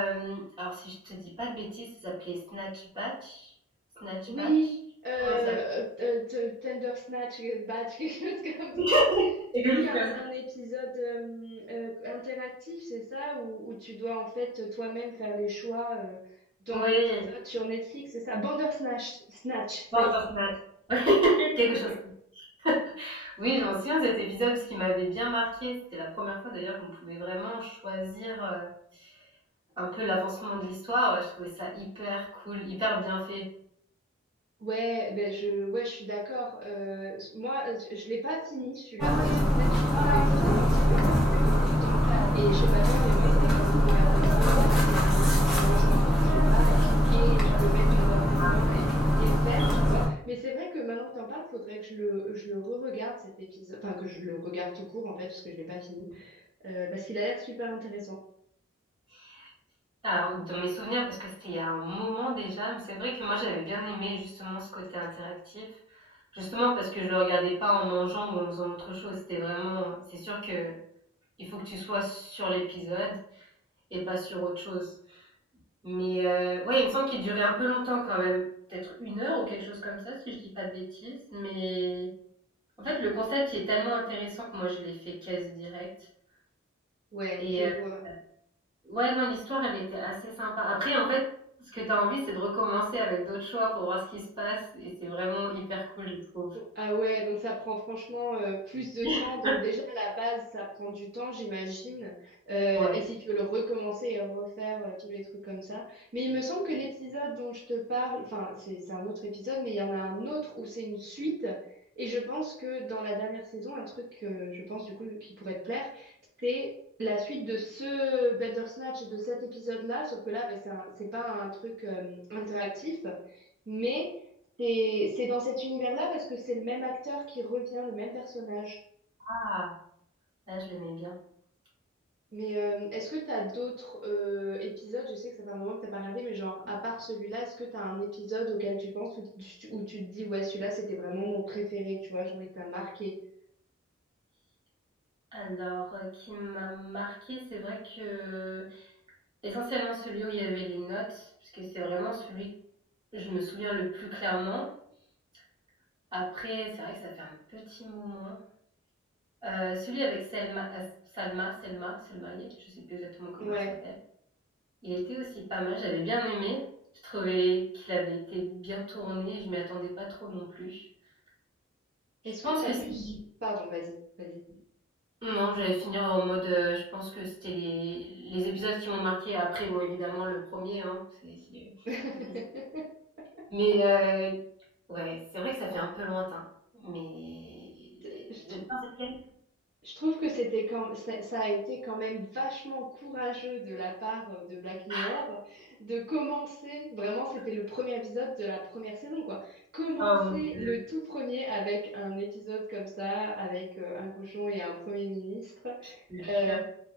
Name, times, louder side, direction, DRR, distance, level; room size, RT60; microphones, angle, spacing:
voice 1, 0.0-3.5 4.0-4.5 5.2-5.5 8.8-10.1 16.7-17.2 19.9-20.5 20.9-21.9 22.3-28.7 29.0-29.1 29.8-33.4 48.4-48.5 59.1-59.5 60.0-66.1 66.3-70.8 71.4-73.4 73.9-75.2 75.8-78.4 78.7-82.1 82.8-85.9 87.4-87.7 88.0-88.1 88.8-91.3 91.7-96.6 99.0-99.6 102.7-103.0 129.2-129.7 130.5-131.2 145.3-148.8 149.4-151.3 151.5-152.5 153.1-154.7 156.1-158.4 159.4-160.8 161.1-163.9 164.8-166.6 167.0-170.9 172.4-173.2 175.2-181.7 183.5-184.4 184.9-186.4 186.7-189.2 194.9-195.2 200.0-200.7 206.1-206.6, right 1 dB, 25° right, -6 dB, 0.9 m, -31 dB
voice 2, 4.3-4.7 5.0-9.0 9.7-16.2 16.7-17.0 17.3-20.1 21.7-21.9 34.6-48.9 49.2-58.2 87.1-88.1 96.5-111.6 112.0-116.1 116.4-116.7 117.0-124.1 124.6-128.8 132.3-143.1 163.4-163.7 172.2-173.1 173.4-174.4 181.8-182.8 183.3-183.4 188.0-188.6 189.8-206.6, equal, 50° right, -5 dB, 0.5 m, -34 dB
sound 1, 39.0-50.1, equal, ahead, 0.3 m, -22 dB
2.6 x 2.0 x 2.3 m, 0.66 s
head